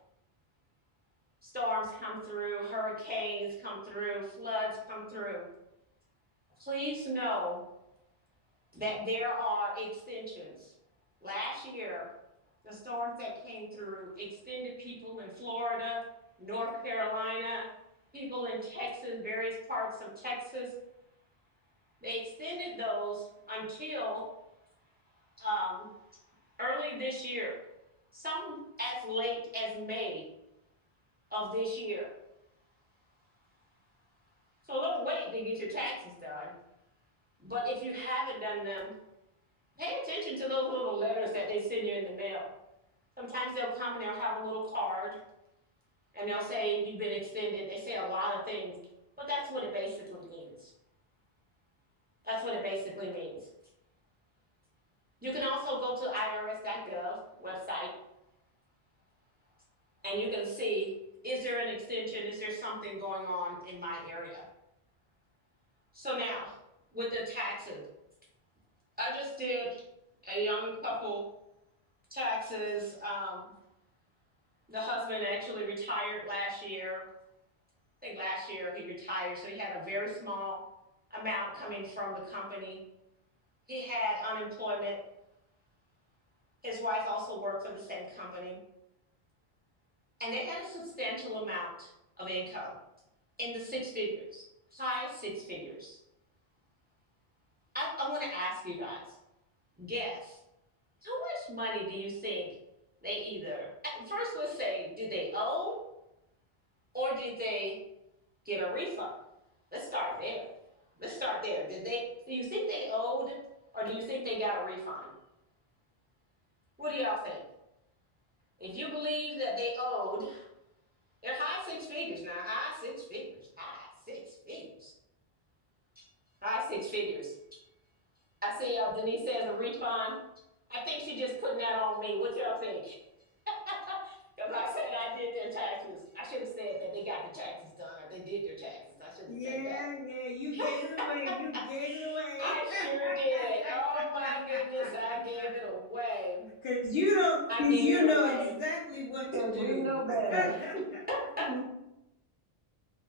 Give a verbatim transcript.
Storms come through, hurricanes come through, floods come through. Please know that there are extensions. Last year, the storms that came through extended people in Florida, North Carolina, people in Texas, various parts of Texas. They extended those until um, early this year, some as late as May of this year. So don't wait to get your taxes done. But if you haven't done them, pay attention to those little letters that they send you in the mail. Sometimes they'll come and they'll have a little card and they'll say you've been extended. They say a lot of things, but that's what it basically means. That's what it basically means. You can also go to I R S dot gov website and you can see, is there an extension? Is there something going on in my area? So now, with the taxes, I just did a young couple taxes. Um, the husband actually retired last year. I think last year he retired, so he had a very small amount coming from the company. He had unemployment. His wife also worked for the same company. And they had a substantial amount of income in the six figures, high six figures. I, I want to ask you guys, guess, how much money do you think they either, first let's say, did they owe or did they get a refund? Let's start there. Let's start there. Did they, do you think they owed or do you think they got a refund? What do y'all think? If you believe that they owed, they're high six figures now, high six figures, high six figures. High six figures. I see uh, Denise says a refund. I think she's just putting that on me. What y'all think? Because I said I did their taxes. I should have said that they got the taxes done or they did their taxes. I should have yeah, said that. Yeah, yeah, you gave it away. You gave it away. I sure did. Oh my goodness, I gave it away. Because you don't, you know exactly what to do. You know better.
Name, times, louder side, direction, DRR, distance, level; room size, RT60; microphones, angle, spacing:
voice 1, 1.4-5.5 6.6-7.6 8.7-10.7 11.2-12.1 12.6-16.0 16.4-17.7 18.1-20.7 22.0-24.2 25.4-25.9 26.6-27.5 28.1-30.2 31.3-32.1 34.7-36.5 37.4-38.9 39.8-42.5 43.2-45.2 46.1-48.8 49.2-50.7 52.2-53.4 55.2-57.9 60.0-60.9 61.2-64.4 65.9-66.5 66.9-67.8 69.0-69.8 70.2-71.2 72.1-73.4 74.7-77.0 78.0-80.6 81.1-82.8 83.7-85.0 86.6-88.6 90.2-91.9 92.2-92.7 93.4-94.4 94.7-96.0 97.7-99.0 99.8-100.4 101.0-102.5 103.0-105.8 106.9-107.8 108.4-109.1 109.7-110.4 111.0-112.0 112.3-113.3 113.7-115.1 116.8-117.4 118.6-120.4 121.2-124.9 126.4-127.3 128.4-130.2 130.7-133.0 133.7-139.8 140.5-141.1 141.5-146.5 147.5-148.5 151.1-151.6, equal, 10° right, -6 dB, 0.5 m, -35 dB
voice 2, 139.3-145.5 146.6-151.0, left 2 dB, 70° left, -5 dB, 0.8 m, -33 dB
voice 3, 149.3-150.5 151.4-151.6, right 2 dB, 70° right, -2 dB, 1.0 m, -32 dB
2.7 x 2.6 x 2.2 m, 0.83 s
omnidirectional pair, 1.0 m